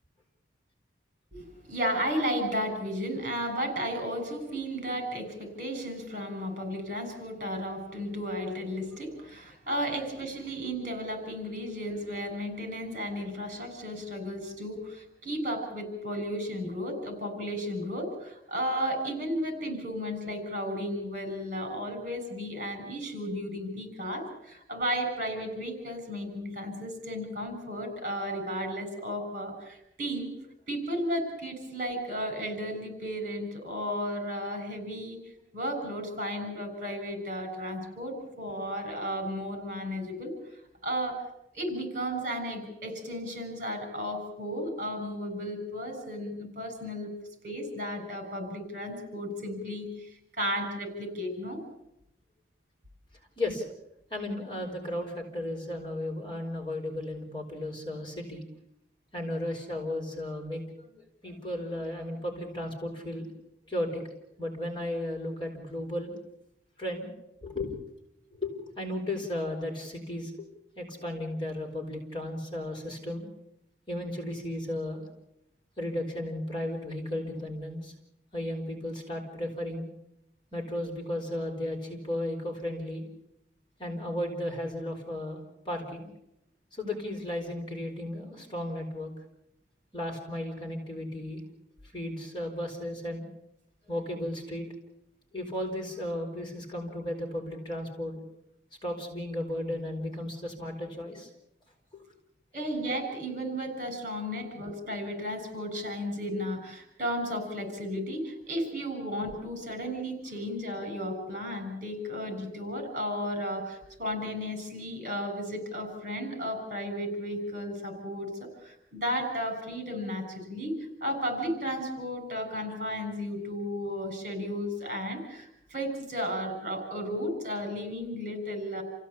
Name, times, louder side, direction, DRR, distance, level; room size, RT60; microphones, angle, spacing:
voice 1, 1.3-30.3 30.7-35.2 35.5-41.2 41.5-47.1 47.4-51.6 102.5-128.8, equal, 45° right, 6 dB, 6.9 m, -34 dB
voice 2, 54.1-58.4 59.1-60.9 61.2-63.3 63.7-64.0 64.4-66.1 66.8-67.1 67.4-67.8 68.3-70.5 70.8-73.2 73.9-75.1 75.8-77.9 78.3-79.9 80.5-83.0 83.8-86.1 86.7-89.1 89.9-91.4 91.9-93.2 93.9-94.7 95.3-98.2 98.8-101.3 101.9-102.1, left 1 dB, 25° left, 0 dB, 5.3 m, -34 dB
29.0 x 16.5 x 8.7 m, 0.83 s
head